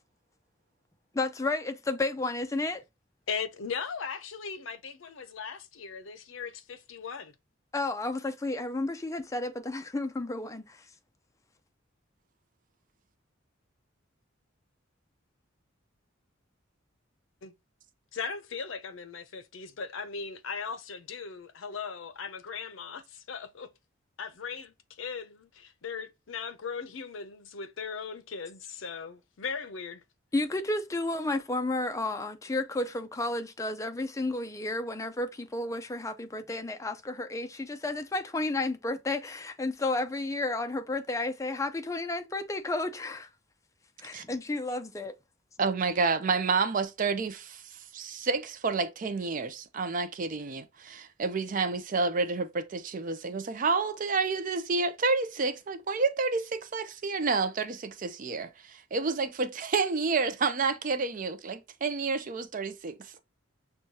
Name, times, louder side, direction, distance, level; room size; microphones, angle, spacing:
voice 1, 1.1-2.8 7.7-10.8 30.3-43.3 44.0-45.1, left 2 dB, 15° left, 0.4 m, -32 dB
voice 2, 3.3-7.3 17.4-17.5 18.1-23.7 24.2-30.0, left 5 dB, 80° left, 0.5 m, -38 dB
voice 3, 45.6-63.2, right 4 dB, 40° right, 0.4 m, -29 dB
6.2 x 2.2 x 2.7 m
head